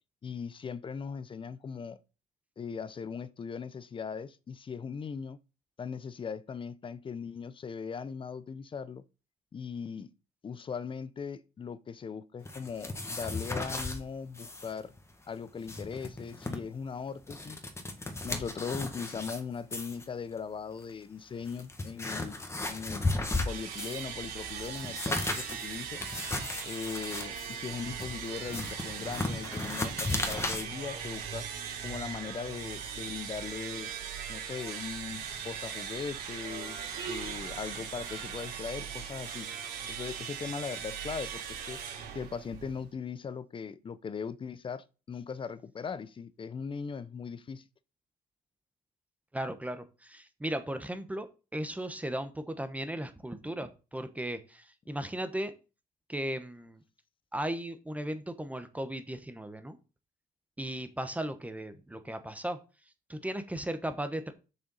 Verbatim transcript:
y siempre nos enseñan como eh, hacer un estudio de necesidades y si es un niño, las necesidades también están en que el niño se vea animado a utilizarlo y usualmente lo que se busca es como darle ánimo, buscar algo que le interese. Si es una órtesis, nosotros utilizamos una técnica de grabado de diseño en el, en el polietileno, polipropileno, en el plástico que se utilice. Eh, y si es un dispositivo de rehabilitación grande en el que el niño está sentado todo el día, se busca como la manera de, de brindarle, no sé, un posajuguete, eh, algo para que se pueda distraer, cosas así. Entonces, ese tema la verdad es clave, porque es que si el paciente no utiliza lo que, lo que debe utilizar, nunca se va a recuperar, y si es un niño es muy difícil. Claro, claro. Mira, por ejemplo, eso se da un poco también en la escultura, porque imagínate que mm, hay un evento como el COVID diecinueve, ¿no? Y pasa lo que, lo que ha pasado. Tú tienes que ser capaz de, tra-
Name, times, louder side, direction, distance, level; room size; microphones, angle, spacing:
voice 1, 0.2-2.0 2.6-5.4 5.8-9.0 9.5-10.1 10.4-14.9 15.3-17.6 18.2-22.4 22.6-23.1 23.5-26.0 26.6-31.5 31.8-33.9 34.3-39.5 39.9-41.8 42.1-47.6, left 6 dB, 30° left, 0.7 m, -39 dB
sound 1, 12.4-14.0 14.3-14.7 15.0-15.1 15.5-16.6 17.1-19.4 19.7-20.0 20.8-20.9 21.4-24.1 24.4-30.7, left 2 dB, 15° left, 1.8 m, -35 dB
sound 2, 23.5-42.9, right 7 dB, 75° right, 3.2 m, -39 dB
voice 2, 49.3-55.5 56.1-56.8 57.3-59.8 60.6-62.6 63.1-64.3, right 1 dB, 10° right, 1.1 m, -36 dB
6.7 x 6.5 x 5.5 m
cardioid pair, 110°, 17 cm